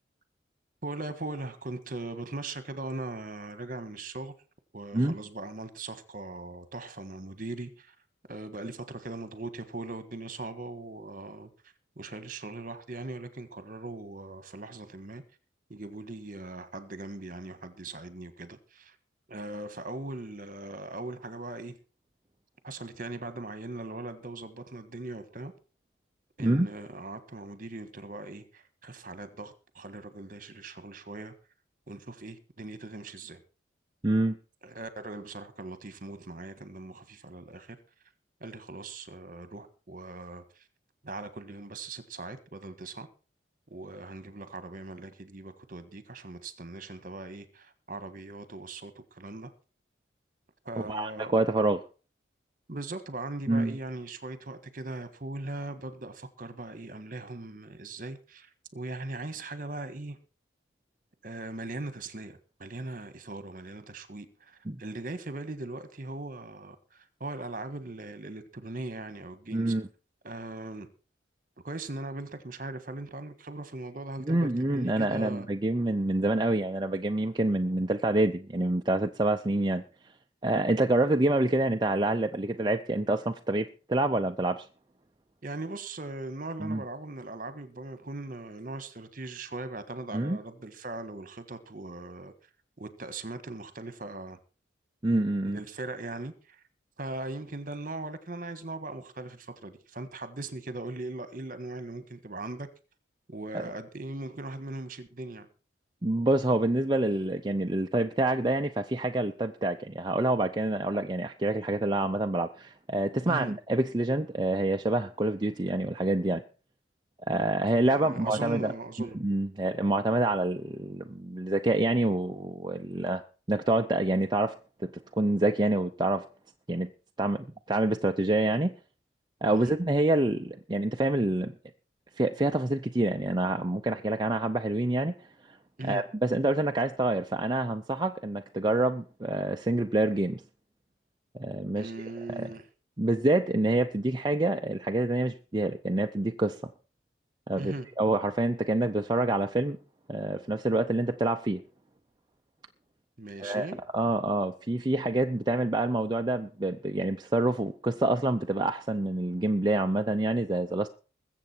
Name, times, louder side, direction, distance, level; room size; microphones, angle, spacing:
voice 1, 0.8-4.3 4.7-8.0 8.3-15.2 15.7-18.9 19.3-21.7 22.6-25.5 26.4-31.3 31.9-33.4 34.6-37.8 38.4-40.7 41.0-43.1 43.7-49.5 50.6-51.3 52.7-60.2 61.2-69.7 70.2-70.9 71.6-75.5 85.4-92.3 92.8-94.4 95.5-96.6 97.0-102.7 103.3-105.5 113.3-113.5 117.8-119.2 129.5-129.7 135.8-136.0 141.8-142.7 147.6-147.9 153.2-153.8, right 2 dB, 45° right, 1.5 m, -39 dB
voice 2, 34.0-34.4 50.9-51.8 53.5-53.8 64.7-64.8 69.5-69.9 74.3-79.8 80.4-84.7 86.6-86.8 90.1-90.4 95.0-95.6 106.0-116.4 117.3-118.7 119.1-123.2 123.5-124.5 124.8-126.2 126.7-126.9 127.2-128.7 129.4-131.5 132.2-135.1 135.5-135.6 135.8-140.4 141.3-141.9 142.4-142.5 143.0-146.6 147.5-149.8 150.1-151.6 153.4-153.7 153.9-160.9, right 2 dB, 25° right, 0.6 m, -27 dB
21.5 x 7.8 x 4.5 m
head